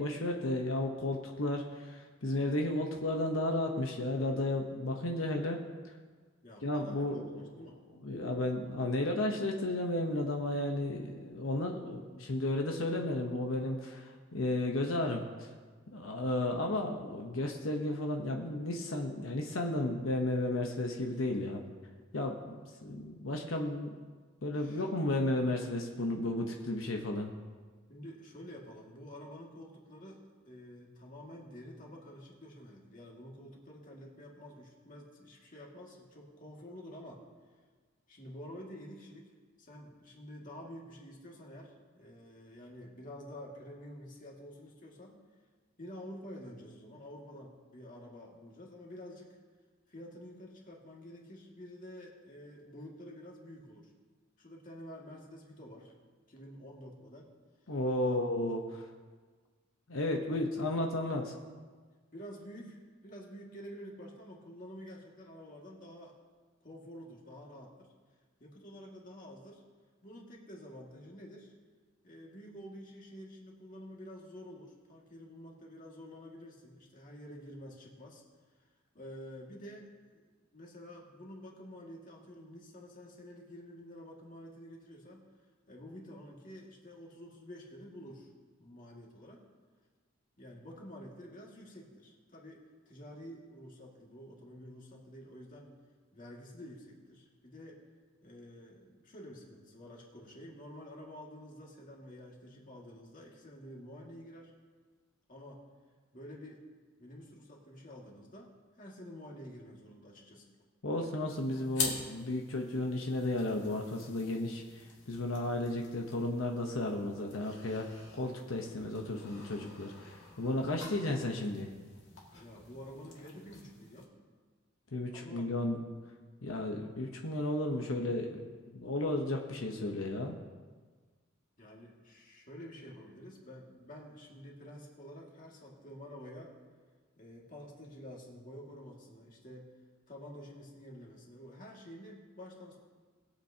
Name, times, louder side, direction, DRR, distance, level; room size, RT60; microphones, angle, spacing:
voice 1, 0.0-5.6 6.6-7.4 8.0-15.5 15.9-21.6 22.1-23.9 24.4-27.3 57.7-58.8 59.9-61.3 110.8-114.6 115.1-121.7 124.9-125.8 126.4-130.4, left 1 dB, 90° left, 1 dB, 1.0 m, -33 dB
voice 2, 6.4-7.8 12.1-12.2 24.5-24.9 27.9-37.2 38.1-39.3 39.6-45.2 45.8-49.4 49.9-53.9 54.4-55.9 56.3-57.3 58.0-58.4 60.3-60.5 62.1-66.1 66.6-67.9 68.4-69.6 70.0-71.5 72.0-78.2 78.9-85.3 85.7-88.3 88.6-89.4 90.4-95.8 96.1-97.8 98.2-104.5 105.3-105.6 106.1-106.6 107.0-108.5 108.8-110.5 122.3-124.1 125.1-125.4 131.6-136.5 137.2-139.7 140.1-142.8, equal, 40° left, -2 dB, 2.1 m, -49 dB
lights cigarette, 111.3-124.0, left 4 dB, 65° left, 2.3 m, -46 dB
20.5 x 8.2 x 2.9 m, 1.5 s
head